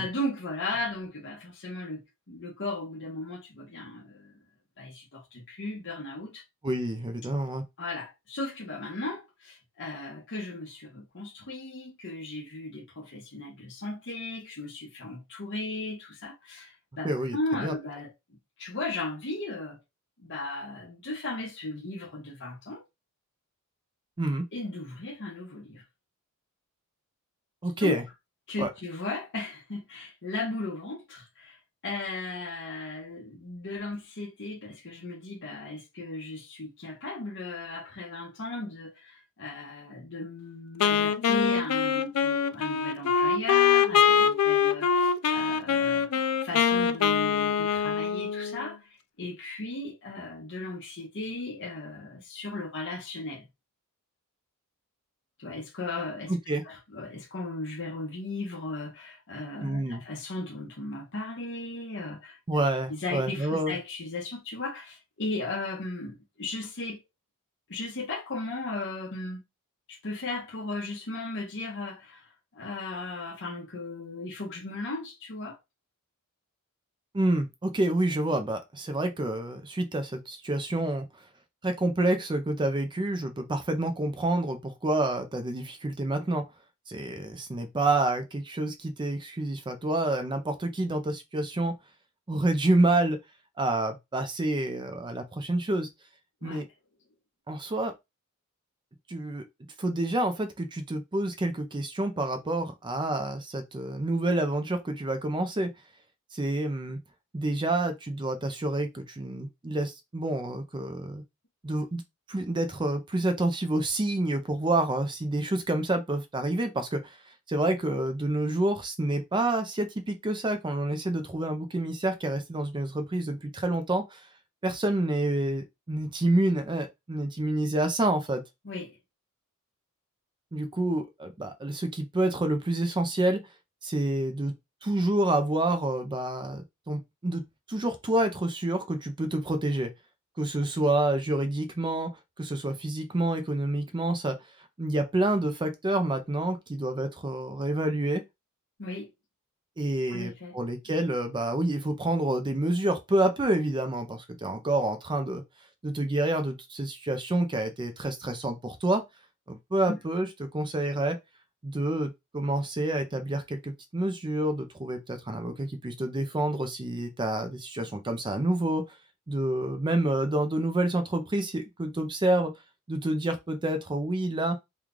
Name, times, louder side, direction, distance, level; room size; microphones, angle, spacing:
voice 1, 0.0-2.0 2.3-4.4 4.8-6.4 7.8-19.8 20.2-22.8 24.5-25.8 27.8-28.0 28.5-46.1 46.4-53.5 55.4-56.4 56.6-62.4 62.9-67.0 67.7-69.4 69.9-75.6 96.4-96.6 128.6-129.0 148.8-149.1 150.1-150.6 159.9-160.0, left 2 dB, 55° left, 1.0 m, -36 dB
voice 2, 6.6-7.6 17.0-17.4 17.6-17.7 24.2-24.4 27.6-28.0 28.6-28.7 56.3-56.6 59.6-60.0 62.5-63.7 77.1-81.0 81.6-86.4 86.9-91.7 92.3-93.2 93.6-95.9 96.4-96.7 97.5-97.9 99.1-99.4 99.8-105.7 106.3-107.0 107.3-111.2 111.6-112.0 112.3-117.2 117.5-124.2 124.6-128.4 130.5-133.4 133.8-134.5 134.8-137.4 137.7-139.9 140.4-142.1 142.4-144.3 144.8-148.2 149.8-155.4 155.8-159.0 159.5-160.3 160.5-161.2 161.6-168.8 169.3-172.5 172.9-174.6, right 1 dB, 20° right, 0.4 m, -28 dB
Wind instrument woodwind instrument, 40.8-48.7, left 7 dB, 80° left, 0.4 m, -24 dB
3.1 x 2.3 x 3.6 m
head